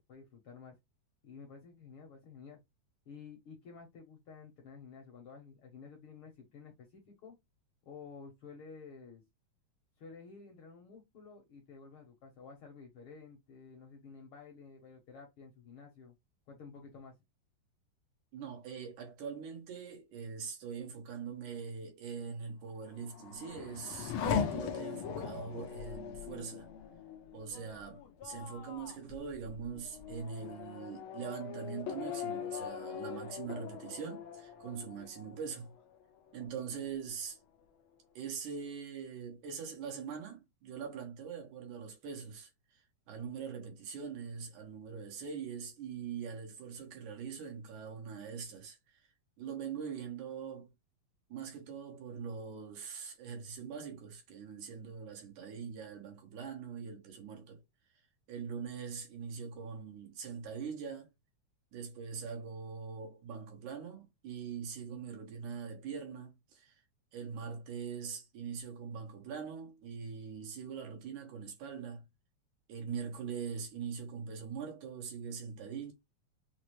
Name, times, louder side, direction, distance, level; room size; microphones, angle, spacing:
voice 1, 0.1-0.8 1.2-2.6 3.1-7.4 7.8-9.2 10.0-16.1 16.5-17.2, left 5 dB, 65° left, 1.4 m, -52 dB
voice 2, 18.3-26.7 27.3-35.7 36.3-37.4 38.2-42.5 43.1-49.0 49.4-50.7 51.3-57.6 58.3-61.1 61.7-66.7 67.1-72.0 72.7-75.9, right 6 dB, 80° right, 2.7 m, -42 dB
Race car auto racing / Accelerating revving vroom, 22.8-36.0 36.4-37.1, left 7 dB, 85° left, 1.1 m, -40 dB
5.8 x 2.0 x 3.1 m
omnidirectional pair, 3.4 m